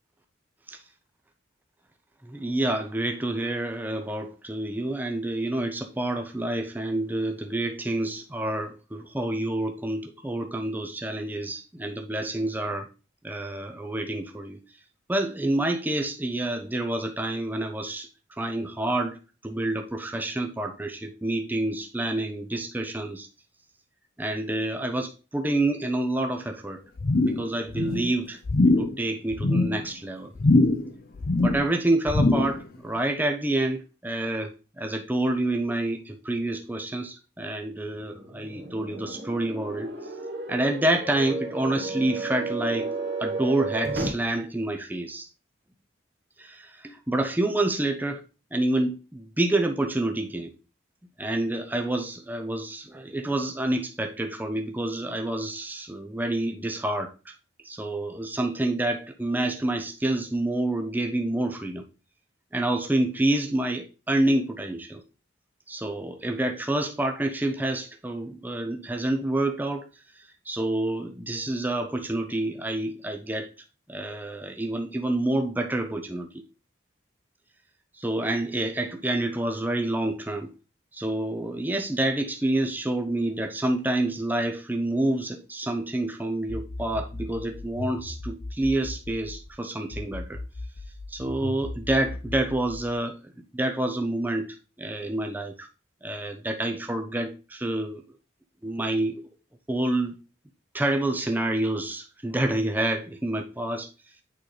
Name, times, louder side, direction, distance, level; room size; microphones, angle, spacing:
voice 1, 2.2-12.9 13.2-14.6 15.1-18.1 18.4-19.2 19.4-23.3 24.2-26.8 27.2-28.4 28.8-30.3 31.4-39.9 40.5-42.9 43.2-45.3 46.4-48.2 48.5-50.5 51.2-57.3 57.6-61.8 62.5-65.0 65.7-69.9 70.2-73.5 73.9-76.4 78.0-80.5 80.9-90.4 91.1-95.7 96.0-98.1 98.6-99.2 99.7-100.2 100.7-103.9, right 1 dB, 10° right, 0.5 m, -28 dB
sound 1, 27.0-27.5 27.7-28.1 28.4-28.9 29.3-29.8 30.4-30.9 31.2-31.7 32.1-32.6 33.0-33.1, left 2 dB, 50° left, 0.5 m, -22 dB
sound 2, 37.9-44.1, right 3 dB, 60° right, 1.4 m, -33 dB
sound 3, 86.5-89.5 89.9-92.9, left 2 dB, 85° left, 0.9 m, -37 dB
8.5 x 3.9 x 3.2 m
head